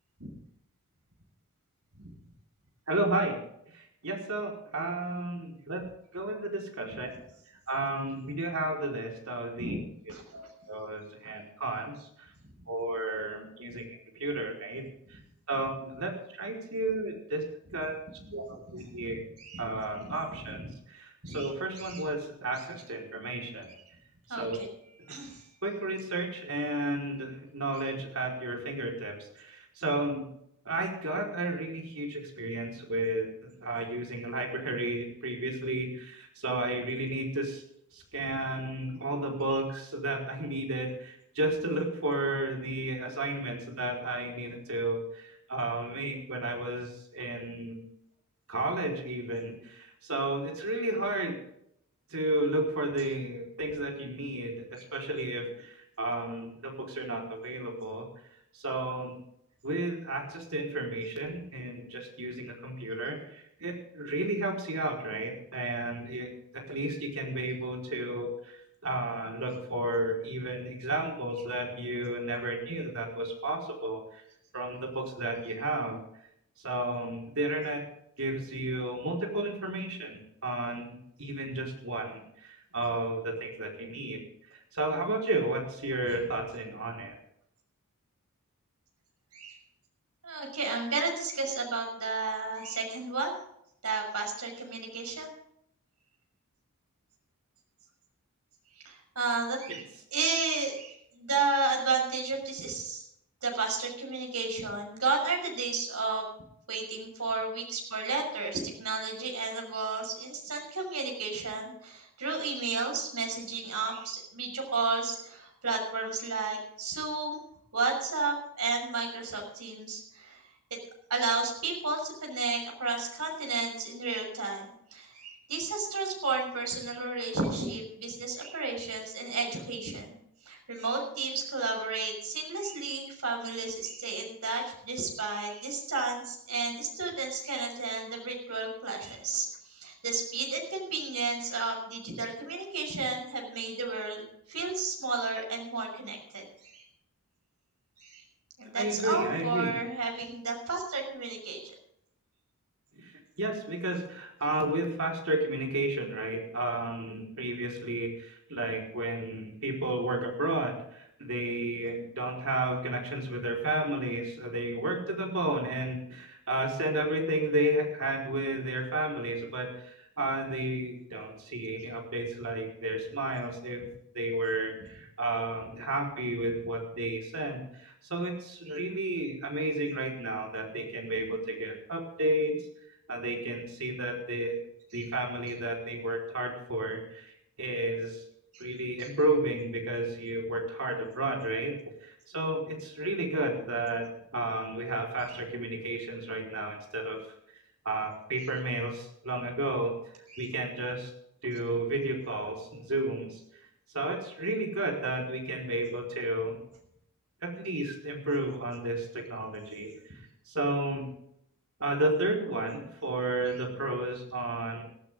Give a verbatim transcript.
Hello, hi. Yes, so um, let's go with the discussion. Um, we do have the list of the pros and cons for using a computer, right? So let's try to discuss one of the uh, options. So first one was access to information. So Okay. quick research and knowledge at your fingertips. So I got a really huge experience with uh, using a library previously. So I really need to s- scan all the books that I needed just to look for the assignments that I needed to uh, make when I was in college, even. So it's really hard to look for the things that you need, especially if um, the books are not available. So, with access to information and just using a computer, it really helps you out, right? And it, at least you can be able to uh, look for even examples that you never knew that was possible from the books that you have. So, um, the internet gives you multiple information on even just one of the things that you need. So, how about you? What's your thoughts in on it? Okay, I'm gonna discuss about the second one, the faster communication. Uh, let, Yes. it, the advantage of this is the faster communication. Gone are the days of waiting for weeks for letters. Technology enables instant communication through emails, messaging apps, video calls, platforms like Zoom, WhatsApp, and Microsoft Teams. It allows people to connect across continents in real time. This has transformed personal relationships, business operations, and education. Remote teams collaborate seamlessly, families stay in touch despite distance, and the students can attend the virtual classes. The speed and convenience of digital communication have made the world feel smaller and more connected. And I that's agree. all I agree. for having the faster communication. Yes, because uh, with faster communication, right? Um, previously, like when people work abroad, they don't have connections with their families. So they work to the bone and uh, send everything they ha- had with their families, but uh, they don't see any updates like their smiles if they were um, happy with what they sent. So it's really amazing right now that they can be able to get updates, uh, they can see that the the family that they worked hard for is really improving because you worked hard abroad, right? So it's really good that um, we have faster communications right now instead of uh, paper mails long ago. We can just do video calls, Zooms. So it's really good that we can be able to at least improve on this technology. So uh, the third one for the pros on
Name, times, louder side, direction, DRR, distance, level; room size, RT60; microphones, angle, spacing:
voice 1, 2.9-3.4 3.7-5.8 6.1-7.1 7.7-9.7 10.3-11.9 12.7-13.8 14.1-14.8 15.1-15.2 15.5-16.1 16.4-17.4 17.7-18.0 18.3-19.2 19.6-23.7 24.3-24.6 25.6-30.2 30.6-37.6 38.1-47.8 48.5-51.4 52.1-58.1 58.5-59.2 59.6-68.6 68.8-74.2 74.5-76.0 76.6-77.8 78.2-84.2 84.7-87.1 148.7-149.8 153.0-153.1 153.4-173.9 174.1-182.6 183.1-184.6 184.9-187.3 187.6-188.2 188.6-194.0 194.3-197.2 197.8-199.9 200.4-201.1 201.4-203.4 203.9-206.6 207.4-209.9 210.5-211.1 211.8-214.8, right 1 dB, 65° right, 1 dB, 4.8 m, -32 dB
voice 2, 19.4-19.7 20.3-20.7 21.2-22.0 22.5-22.6 24.3-24.7 25.1-25.4 39.5-39.6 89.3-89.6 90.2-93.4 93.8-95.3 98.8-103.0 103.4-106.2 106.7-117.4 117.7-120.4 121.1-130.1 130.5-146.8 148.0-148.2 148.6-151.6 178.7-178.8 185.0-185.1 188.5-188.6 189.0-189.1 195.2-195.4 200.3-200.5, right 4 dB, 85° right, 2 dB, 6.1 m, -33 dB
18.0 x 15.0 x 3.8 m, 0.72 s
head